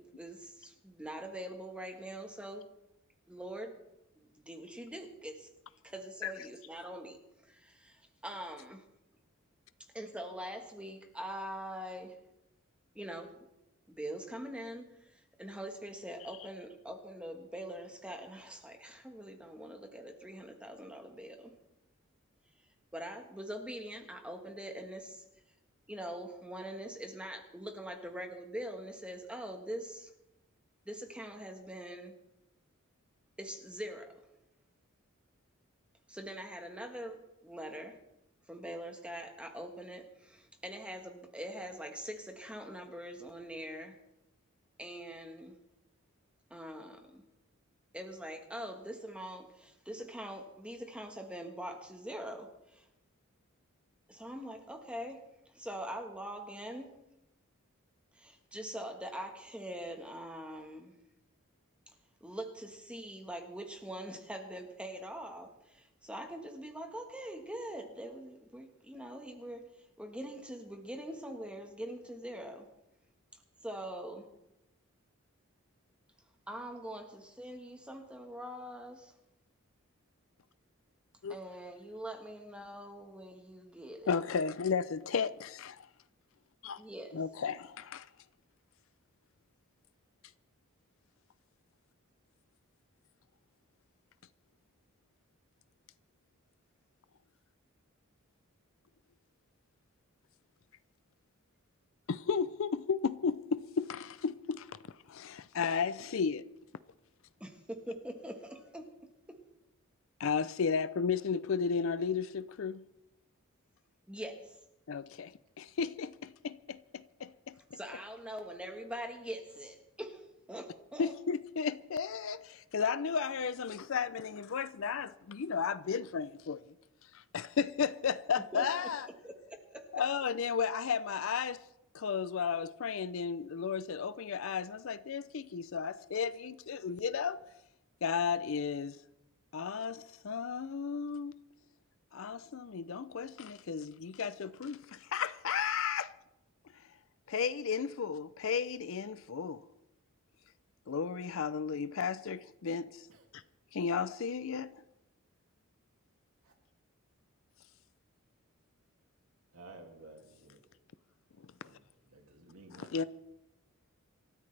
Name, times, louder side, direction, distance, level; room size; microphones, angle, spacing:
voice 1, 0.0-2.7 3.3-3.7 4.2-5.5 5.8-8.9 9.9-12.2 12.9-13.3 13.9-21.5 22.9-25.2 25.9-30.1 30.9-32.1 33.4-34.1 36.1-38.0 38.5-44.0 44.8-45.5 46.5-47.2 47.9-52.9 54.1-56.9 58.1-60.9 61.9-62.0 62.2-69.7 70.0-72.7 73.6-74.3 76.5-79.1 81.3-84.1 86.8-87.2 107.4-109.4 114.1-114.6 117.7-121.1 128.5-128.7 129.2-130.0, equal, 5° right, 1.3 m, -43 dB
voice 2, 84.1-85.9 86.6-86.8 87.1-88.1 102.1-106.5 110.2-112.8 114.9-117.8 121.0-126.6 127.0-129.1 129.9-131.6 131.9-137.4 138.0-139.0 139.5-141.4 142.1-146.1 146.7-147.0 147.3-149.6 150.9-153.1 153.3-153.4 153.7-154.8 161.4-161.5 162.8-163.0, left 6 dB, 65° left, 0.4 m, -34 dB
voice 3, 159.5-160.6 161.6-161.8 162.1-162.9, right 2 dB, 80° right, 2.4 m, -53 dB
26.5 x 13.5 x 3.3 m
head